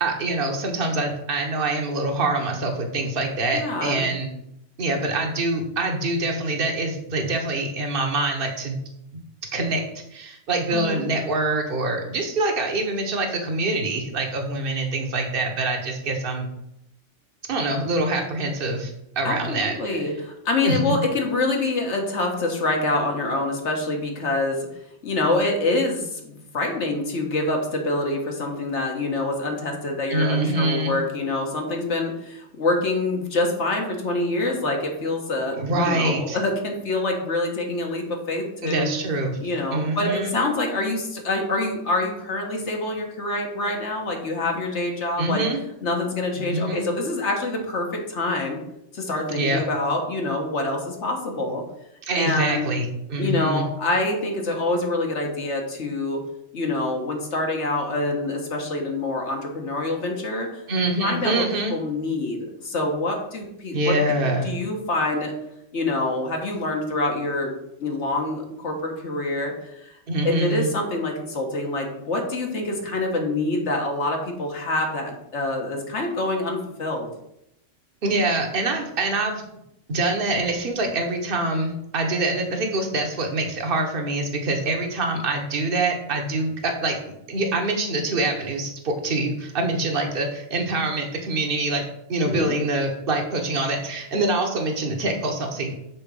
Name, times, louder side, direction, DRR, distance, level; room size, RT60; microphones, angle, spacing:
voice 1, 0.0-4.3 4.8-8.8 9.5-9.8 10.1-16.5 17.5-20.1 20.6-21.0 30.1-30.9 35.6-36.4 38.6-39.4 39.7-40.3 45.2-45.6 46.4-46.8 49.4-49.6 52.1-53.7 60.7-61.7 63.7-64.5 70.1-70.7 78.0-79.4 79.9-91.8 92.1-95.7, right 2 dB, 50° right, 3 dB, 1.2 m, -25 dB
voice 2, 3.5-4.1 10.7-11.0 19.2-24.7 25.0-38.9 39.4-45.4 45.8-48.6 48.9-51.6 52.1-52.7 53.2-56.2 56.5-60.6 61.0-61.4 61.7-64.0 64.2-65.3 65.7-67.5 67.8-69.9 70.2-77.1 92.2-92.5, left 2 dB, 70° left, 1 dB, 1.4 m, -26 dB
5.9 x 3.9 x 5.3 m, 0.80 s
omnidirectional pair, 1.3 m